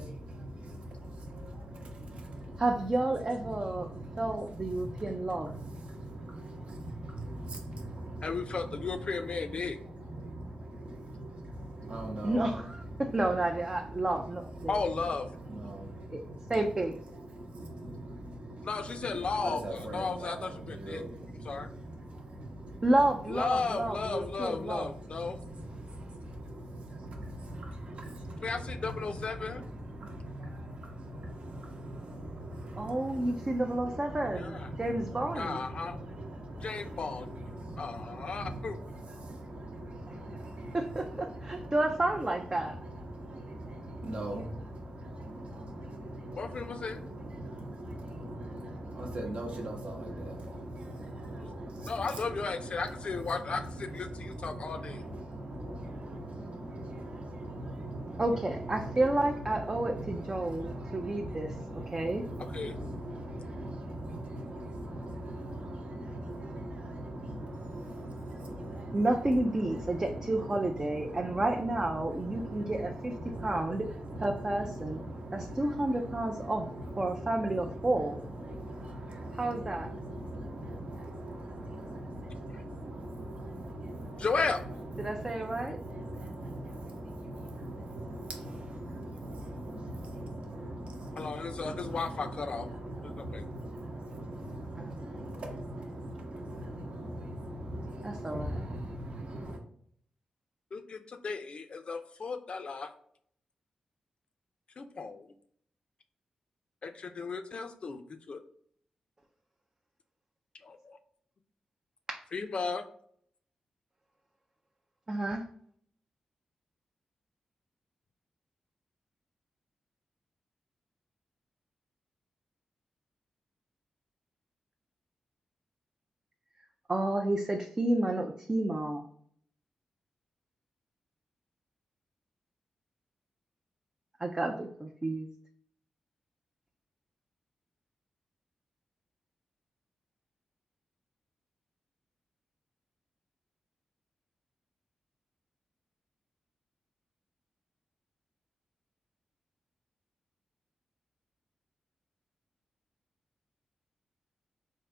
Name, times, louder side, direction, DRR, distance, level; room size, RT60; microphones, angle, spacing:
voice 1, 0.0-99.6, right 1 dB, 55° right, 1 dB, 0.9 m, -41 dB
voice 2, 2.6-3.9 4.2-5.5 12.2-14.8 16.5-17.0 22.8-24.9 32.8-35.6 40.7-42.8 58.2-61.5 61.9-62.2 68.9-73.1 73.4-73.8 74.2-75.0 75.3-76.7 77.0-78.1 79.3-79.9 85.0-85.8 94.8-95.0 98.0-98.6 112.1-112.2 115.1-115.4 126.9-129.1 134.2-135.3, right 2 dB, 25° right, 2 dB, 0.4 m, -30 dB
voice 3, 8.2-9.8 14.7-15.3 18.6-21.0 21.5-21.7 23.3-25.4 28.4-29.6 34.4-34.7 35.3-36.0 36.6-37.3 37.8-38.8 46.4-47.0 51.9-55.0 62.5-62.7 84.2-84.6 91.2-92.7 93.0-93.4 100.7-102.9 104.8-105.3 106.8-108.0 108.3-108.4 110.6-111.0 112.3-112.8, left 4 dB, 50° left, 8 dB, 0.4 m, -35 dB
3.7 x 2.6 x 3.3 m, 0.62 s
cardioid pair, 85°, 2 cm